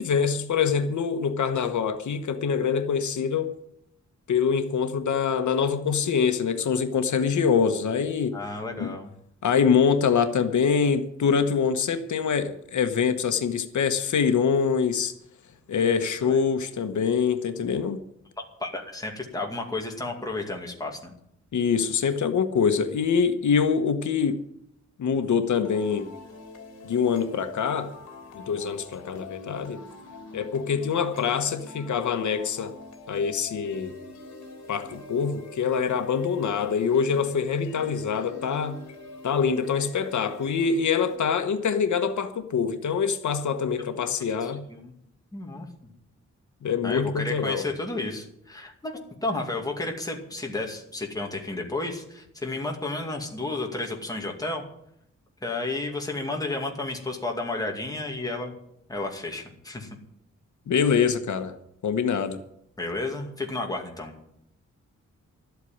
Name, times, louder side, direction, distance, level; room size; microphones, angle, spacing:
voice 1, 0.0-3.5 4.3-8.4 8.8-8.9 9.4-15.1 15.7-18.0 21.5-24.4 25.0-26.1 26.9-27.9 28.3-29.8 30.3-32.7 33.1-33.9 34.7-38.8 39.2-44.6 46.6-47.7 60.7-61.5 61.8-62.4, left 6 dB, 85° left, 1.2 m, -24 dB
voice 2, 8.3-9.1 16.2-16.4 18.6-21.1 43.9-44.1 44.3-44.9 45.3-45.7 46.8-48.9 49.2-54.6 55.4-58.6 58.9-59.9 62.8-64.1, left 2 dB, 10° left, 2.3 m, -32 dB
sound 1, 25.6-41.6, left 3 dB, 65° left, 2.8 m, -45 dB
12.5 x 8.2 x 9.5 m
wide cardioid pair, 170°, 29 cm